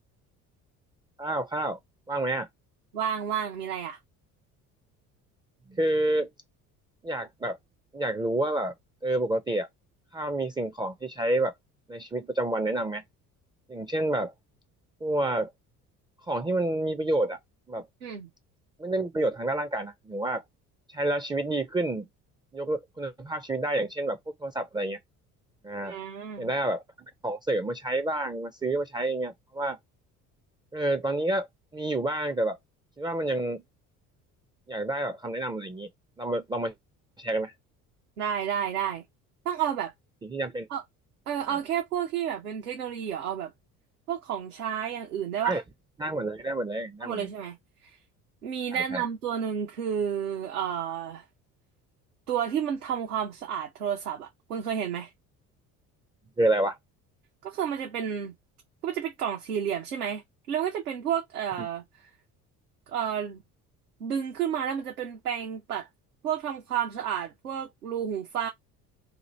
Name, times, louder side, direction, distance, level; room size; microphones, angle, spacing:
voice 1, 1.2-1.8 2.1-2.5 5.7-6.3 7.0-7.6 7.9-8.7 9.0-9.7 10.1-11.5 11.9-13.0 13.7-14.3 15.0-15.5 16.3-17.4 17.7-17.9 18.8-20.4 20.9-22.1 22.5-25.0 25.6-26.0 26.4-26.8 27.2-29.8 30.7-31.5 31.7-32.6 33.0-33.6 34.7-35.9 36.2-36.7 37.2-37.5 40.2-40.7 41.5-41.6 45.4-45.6 46.0-47.3 48.7-49.0 56.4-56.8, right 1 dB, 10° right, 0.4 m, -29 dB
voice 2, 2.9-4.0 18.0-18.3 25.8-26.5 38.2-39.0 39.4-39.9 40.7-40.8 41.3-43.5 44.1-45.6 47.0-47.6 47.8-47.9 48.4-51.2 52.3-55.1 57.4-58.3 58.8-61.8 62.9-63.4 64.0-65.9 66.2-68.5, right 8 dB, 80° right, 0.7 m, -31 dB
2.8 x 2.4 x 4.2 m
figure-of-eight pair, 55°, 44 cm